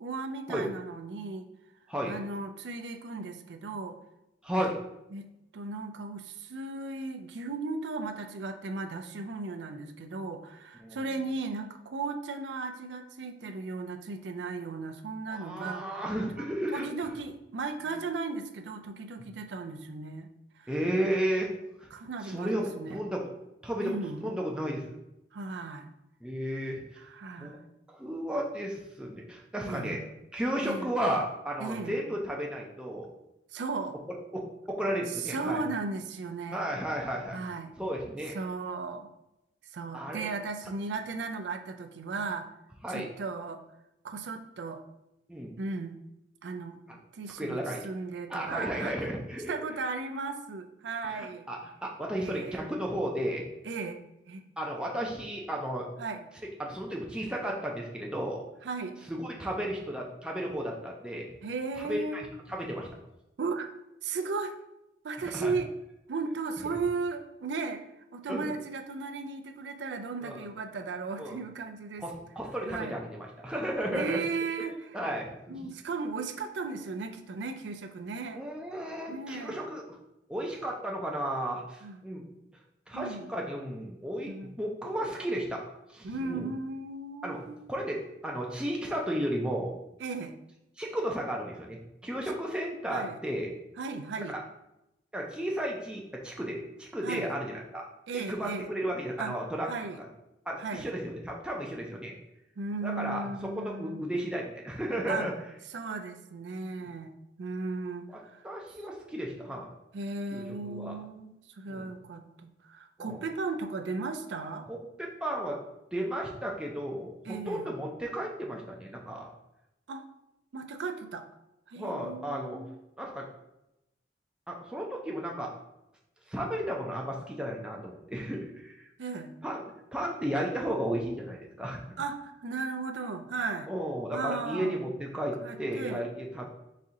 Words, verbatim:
お椀みたいなのに、はい。あの、ついでいくんですけど、はい。えっと、なんか薄い牛乳とはまた違って、まあ脱脂粉乳なんですけど、うそれん。になんか紅茶の味がついてるような、ついてないような、そんなのが、あと時々、毎回じゃないんですけど、時々出たんですよね。ーええかなり増えそれはますね。飲んだこ、食べうたこと、飲んだん。ことないです。はい。ええ僕はい。はですね、なんすかね、給え食え、は、あの、ええ、全部食べないとそう。怒お怒られるんですよね。はい。そうなんですよね。はいはいはいはい。はい。そうですね。そう。そう。で、あれ、私苦手なのがあった時は、ちょっはい。と、こそっと、うん。うん。あの、あ、ティッシュに机の中に。包んでとあ、はいか、はいはいはい。したことあります。はい。あ、あ、私、それ逆の方で、ええ、え、あの、私、あの、はい。せあのその時も小さかったんですけれど、はい。すごい食べる人だ、食べる方だったんで、へ食べれない人え、が食べてましたよ。うわ、すごい。はい。私、本当、そういうね、お友達が隣にいてくれたらどんだけ良うん。かっただろうってうん。いう感じです。こ、こっそり食べてあはい。げてました。へえ、はい。うん、しかも美味しかったんですよね、きっとね、給食うね。ーん、給ね食、美味しかったのかな。え。うん、うん。確かに、うん、おい、うん。僕は好きでした。ううん。あの、ん。これで、あの、地域差というよりも、ええ。地区の差があるんですよね。給食センターっはい。て、はい、はだから、い。だから小さい地、地区で、地区であるはい。じゃないですか。で、ええ、ええ。配ってくれるわけじゃ、あの、トあ、ラックが。はい。あ、はい。一緒ですよね。多分多分一緒ですよね。うーだから、そこのう腕ん。次第みたいな。あ、そうですね。うーん。私は好きでした。はい。へ給食は。え、それはうん。よかった。コッうん。ペパンとか出ました？コッペパンは出ましたけど、ほとんどええ。持って帰ってましたね。なんか、あ、また帰ってた。へはい、あの、え。なんすか、あ、その時もなんか、冷めたものあんま好きじゃないなと思って。ええ。パン、パンって焼いた方が美味しいじゃないですか。あ、なるほど。はい。おだから家に持っあて帰ってあ、帰って、焼いて食べ、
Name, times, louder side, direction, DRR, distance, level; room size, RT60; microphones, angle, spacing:
voice 1, 0.0-1.5 2.0-4.0 5.1-5.3 5.5-15.9 16.4-16.5 16.7-20.3 20.6-20.7 21.9-23.0 23.8-24.4 25.3-25.9 27.0-27.6 29.6-30.0 30.6-30.9 31.6-32.0 33.5-34.0 35.1-36.6 37.3-37.8 38.3-39.1 39.7-42.5 42.9-43.6 44.0-44.8 45.6-46.0 46.4-46.8 47.1-49.0 49.5-51.5 52.2-52.7 53.6-54.4 56.0-56.3 58.6-59.0 61.4-62.3 63.4-63.7 64.0-64.5 65.0-65.7 66.1-67.8 68.1-72.0 72.6-73.0 73.9-75.0 75.5-78.4 79.1-79.6 81.8-82.0 82.9-83.3 84.3-84.5 86.0-87.6 90.0-90.3 92.9-93.2 93.8-94.4 97.0-97.3 98.1-98.7 99.2-99.3 99.7-100.0 100.6-100.9 102.6-104.0 105.1-105.3 105.7-108.5 109.9-114.7 117.3-117.8 119.9-120.1 120.5-121.3 121.7-122.7 129.0-129.3 132.0-133.7 134.1-134.8 135.4-136.0, right 4 dB, 90° right, 6 dB, 0.4 m, -36 dB
voice 2, 4.4-4.8 10.8-11.0 15.3-16.9 20.7-21.5 21.8-21.9 22.2-23.3 23.6-24.0 24.2-25.0 26.2-26.8 27.4-27.6 27.9-30.0 30.3-33.1 34.3-35.6 36.5-37.4 37.8-38.4 39.9-40.3 42.8-43.1 45.3-45.5 46.9-47.0 47.4-47.8 48.3-49.5 51.0-53.5 54.6-55.9 56.6-58.4 59.1-61.3 61.9-62.9 65.2-65.5 68.3-68.5 70.2-70.4 71.2-71.4 72.0-74.2 74.9-75.6 78.3-80.0 80.3-82.2 82.9-84.3 84.6-85.6 85.9-86.5 87.2-87.4 87.7-89.7 90.8-93.6 94.2-94.4 95.1-97.9 98.1-99.7 100.0-100.1 100.5-102.2 102.8-105.3 108.1-109.7 110.3-110.9 111.7-111.9 113.0-113.2 114.7-115.6 115.9-119.3 121.8-122.6 123.0-123.3 124.5-125.5 126.3-128.9 129.4-129.6 129.9-131.8 133.7-136.4, equal, 5° right, -2 dB, 0.4 m, -34 dB
4.2 x 2.7 x 3.6 m, 0.89 s
head